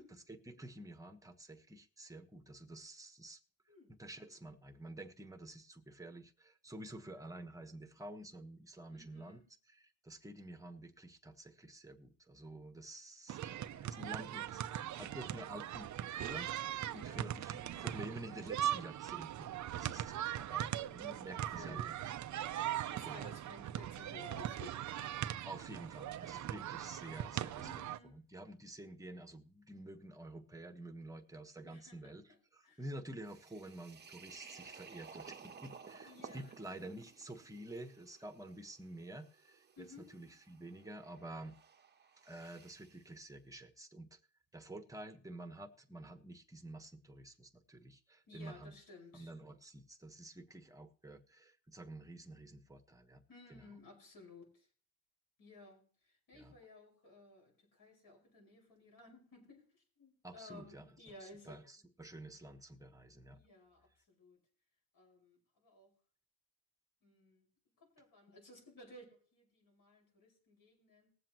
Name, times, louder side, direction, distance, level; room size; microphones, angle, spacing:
voice 1, 0.3-3.4 3.9-9.4 9.7-21.9 23.1-23.3 25.4-27.7 28.0-39.9 40.1-41.5 42.2-44.2 44.5-48.7 49.1-53.2 53.5-53.6 56.3-56.5 60.2-60.9 61.2-63.4, right 1 dB, 10° right, 1.2 m, -50 dB
voice 2, 8.9-9.5 16.9-17.4 19.7-20.3 20.8-22.0 22.9-25.1 26.3-26.7 27.6-28.2 31.6-32.4 32.6-32.8 36.0-37.0 39.8-40.1 48.3-49.3 53.3-54.7 55.4-61.6 62.2-62.5 63.3-64.4 64.9-66.0 67.0-67.5 67.8-71.1, left 2 dB, 50° left, 5.5 m, -57 dB
sound 1, 13.3-28.0, right 11 dB, 45° right, 0.6 m, -40 dB
sound 2, 33.3-43.1, right 5 dB, 25° right, 1.0 m, -56 dB
20.0 x 7.6 x 3.0 m
cardioid pair, 115°, 43 cm